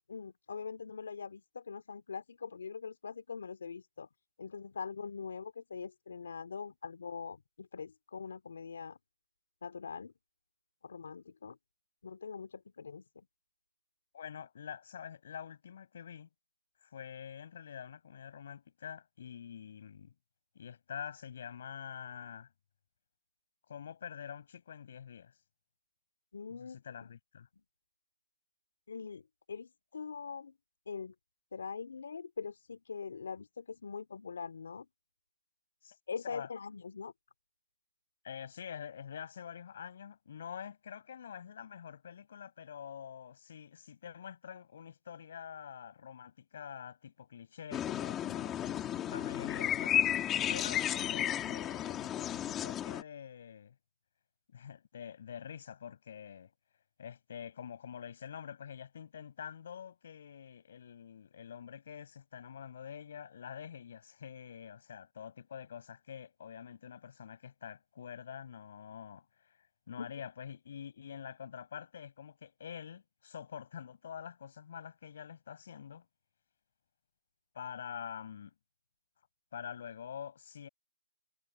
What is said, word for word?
mm, obviamente no me lo haya visto, que no sea un clásico, porque yo creo que los clásicos me los he visto. Entonces, algo nuevo que se haya estrenado, algo fresco, una comedia natural o romántico. No tengo mucha preferencia. Bueno, la, ¿sabes? La última que vi fue en realidad una comedia romántica y, y esta se llama ¿Cómo perder a un chico en diez días? No sé Mm, si te la has visto. el- he visto el tráiler, pero sí que la he visto que es muy popular, ¿no? Sí, o Esa es sea, de años, ¿no? eh, sí, es, de es de hace varios años. No es, creo que no es la mejor película, pero sí, sí te muestran una historia romántica tipo cliché y, y más allí de, de, de risa, porque este, como, como lo dice el nombre, pues ella está intentando que el, el hombre que se está enamorando de ella la deje y hace, o sea, todo tipo de cosas que obviamente una persona que está cuerda no, no haría. Pues, y, y en la contraparte es como que él soportando todas las cosas malas que ella le está haciendo para, mm, para luego, sí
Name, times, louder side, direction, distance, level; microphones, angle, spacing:
voice 1, 0.1-4.1 4.4-9.0 9.6-10.1 10.8-11.6 12.0-13.3 26.3-26.8 27.0-27.1 28.9-30.5 30.9-31.1 31.5-34.9 36.1-37.1 70.0-70.1, left 5 dB, 65° left, 3.7 m, -43 dB
voice 2, 14.1-16.3 16.8-20.1 20.5-22.5 23.7-25.3 26.5-27.5 35.8-36.0 36.2-36.5 38.2-50.0 50.5-53.8 54.5-56.5 57.0-76.1 77.5-78.5 79.5-80.7, left 8 dB, 45° left, 7.6 m, -46 dB
sound 1, 47.7-53.0, left 11 dB, 10° left, 2.2 m, -33 dB
hypercardioid pair, 160°, 0 cm